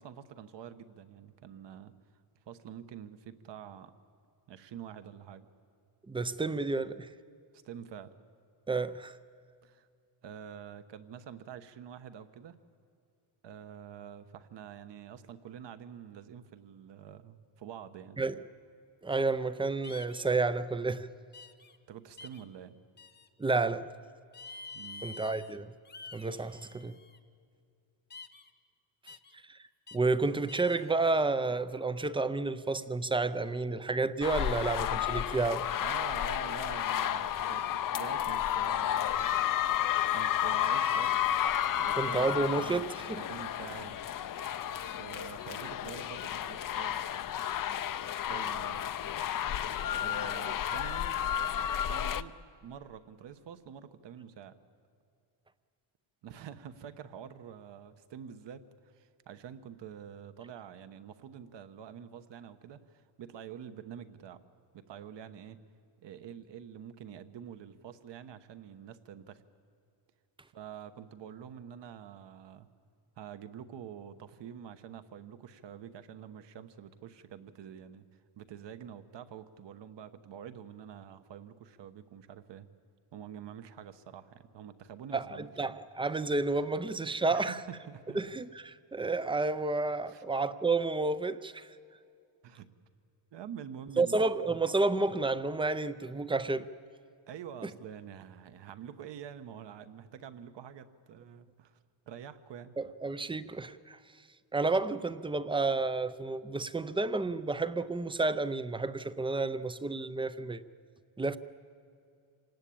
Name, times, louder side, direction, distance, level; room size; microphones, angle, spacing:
voice 1, 0.0-1.9 2.4-3.9 4.5-5.5 7.6-8.1 9.6-9.9 10.2-12.6 13.4-18.2 21.9-22.8 24.7-25.1 35.8-39.4 40.1-41.2 41.8-42.8 43.2-44.0 44.5-44.6 44.9-47.0 48.3-48.8 50.0-51.2 51.7-52.3 52.6-54.6 56.2-64.4 64.7-65.6 66.0-69.4 70.5-72.7 73.2-78.0 78.3-82.7 83.1-85.8 87.3-88.2 90.1-90.2 92.4-92.7 93.3-94.2 97.3-101.8 102.1-102.8, right 8 dB, 55° right, 1.3 m, -47 dB
voice 2, 6.1-7.1 8.7-9.2 18.2-18.4 19.0-21.1 23.4-23.9 25.0-25.7 26.1-27.0 29.5-29.6 29.9-35.7 42.0-43.2 85.1-87.6 88.1-91.7 94.0-96.7 97.6-97.7 102.8-104.0 104.5-110.6 111.2-111.4, right 3 dB, 10° right, 0.5 m, -30 dB
sound 1, 19.8-20.4 21.3-21.8 22.2-22.4 23.0-23.7 24.3-25.6 25.8-27.2 28.1-28.5 29.1-29.3 29.9-30.1 30.5-31.3, left 4 dB, 20° left, 1.0 m, -49 dB
sound 2, 34.2-52.2, left 10 dB, 40° left, 0.6 m, -32 dB
27.0 x 19.0 x 8.7 m
cardioid pair, 135°, 50 cm